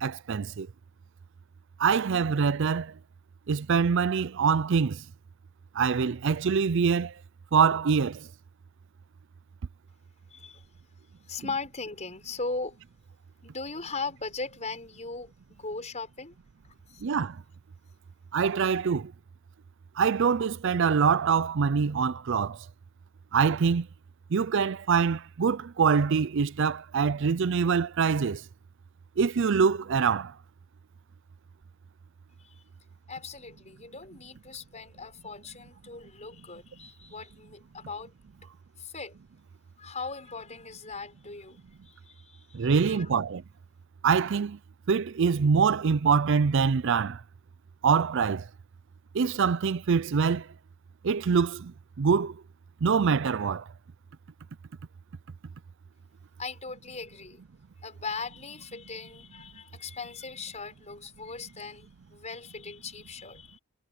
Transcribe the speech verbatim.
expensive. I have rather spend money on things I will actually wear for years. Smart thinking. So, do you have budget when you go shopping? Yeah, I try to. I don't spend a lot of money on clothes. I think you can find good quality stuff at reasonable prices if you look around. Absolutely. You don't need to spend a fortune to look good. What m- about fit? How important is that to you? Really important. I think fit is more important than brand or price. If something fits well, it looks good no matter what. I totally agree. A badly fitting, expensive shirt looks worse than well fitted cheap shirt.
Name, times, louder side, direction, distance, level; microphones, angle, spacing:
voice 1, 0.0-0.7 1.8-2.9 3.5-5.0 5.7-7.2 7.5-8.3 17.0-17.4 18.3-19.1 20.0-22.7 23.3-23.9 24.3-28.4 29.2-30.3 42.5-43.4 44.0-44.6 44.9-47.2 47.8-48.5 49.1-50.5 51.0-52.4 52.8-53.7, right 6 dB, 60° right, 0.4 m, -24 dB
voice 2, 10.3-10.6 11.3-12.8 13.4-16.3 16.6-17.1 32.4-32.5 33.1-38.1 38.8-39.2 39.8-43.1 56.4-57.4 57.8-63.6, left 4 dB, 30° left, 5.6 m, -39 dB
head